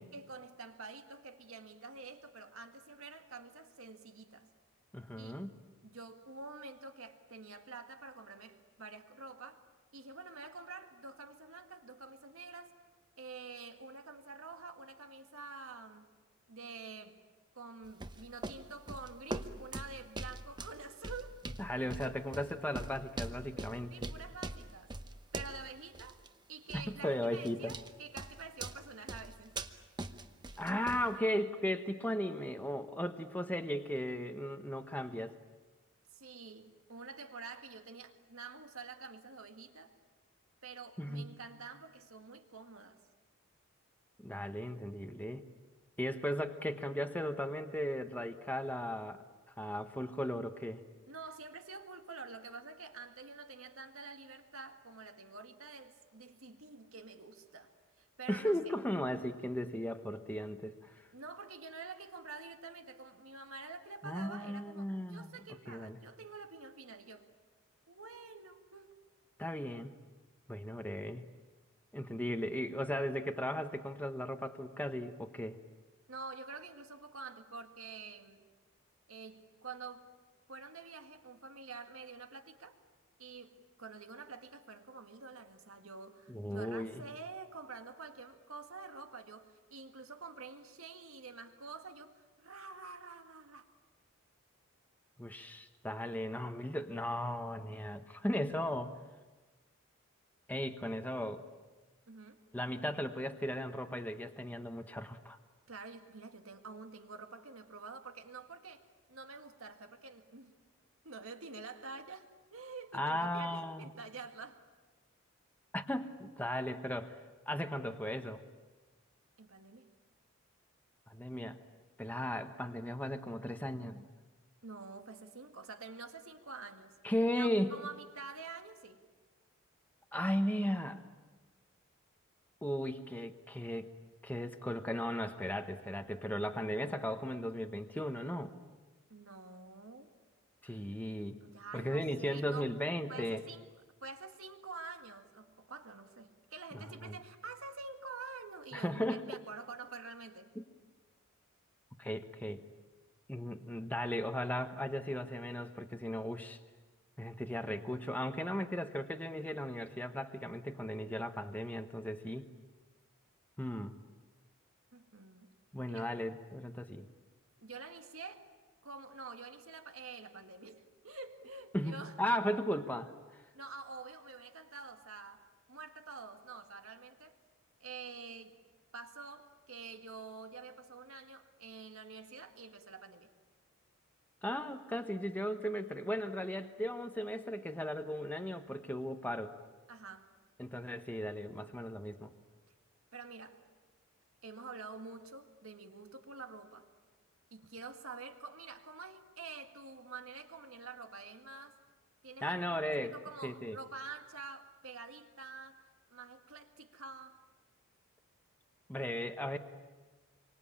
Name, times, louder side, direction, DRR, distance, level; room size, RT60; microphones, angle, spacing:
voice 1, 0.1-4.5 5.2-5.4 5.8-9.6 9.9-12.7 13.2-16.1 16.5-17.2 17.6-21.4 23.6-25.0 25.3-26.2 26.5-29.6 36.1-39.9 40.6-43.0 51.1-58.6 61.1-67.3 67.9-68.9 76.1-78.4 79.1-80.1 80.5-82.8 83.2-93.7 102.1-102.4 105.7-108.8 109.1-110.5 111.0-112.3 112.5-114.6 119.4-119.9 124.6-127.0 127.3-129.1 139.1-140.1 141.4-142.7 143.1-143.7 144.0-150.5 164.9-165.5 165.9-166.1 167.6-168.5 168.8-172.2 173.5-177.4 177.8-178.6 178.9-183.3 189.9-190.3 193.1-193.6 194.4-196.9 197.5-201.8 202.2-207.4, right 4 dB, 80° right, 7 dB, 2.0 m, -48 dB
voice 2, 4.9-5.5 21.6-24.1 26.7-27.7 30.6-35.4 41.0-41.3 44.2-45.5 46.0-49.2 49.6-50.8 58.3-61.1 64.0-65.4 65.7-66.0 69.4-70.0 70.5-71.2 71.9-75.6 86.3-87.0 95.2-99.0 100.5-101.4 102.5-105.4 112.9-113.9 115.7-117.2 117.5-118.4 121.1-121.6 122.0-124.1 127.0-127.7 130.1-131.0 132.6-133.9 134.2-138.6 140.6-141.4 141.7-143.4 146.7-147.2 148.7-149.4 150.6-150.7 152.0-152.6 153.3-156.6 157.2-162.5 163.6-163.9 165.7-167.1 171.7-173.4 184.4-189.5 190.6-192.3 202.4-203.2 203.4-203.8 208.9-209.6, equal, 10° left, 7 dB, 1.0 m, -36 dB
sound 1, 17.8-25.7 25.9-26.3 26.7-26.9 27.5-27.9 28.2-31.2, right 2 dB, 20° right, 0.9 m, -42 dB
27.5 x 24.0 x 8.7 m, 1.3 s
head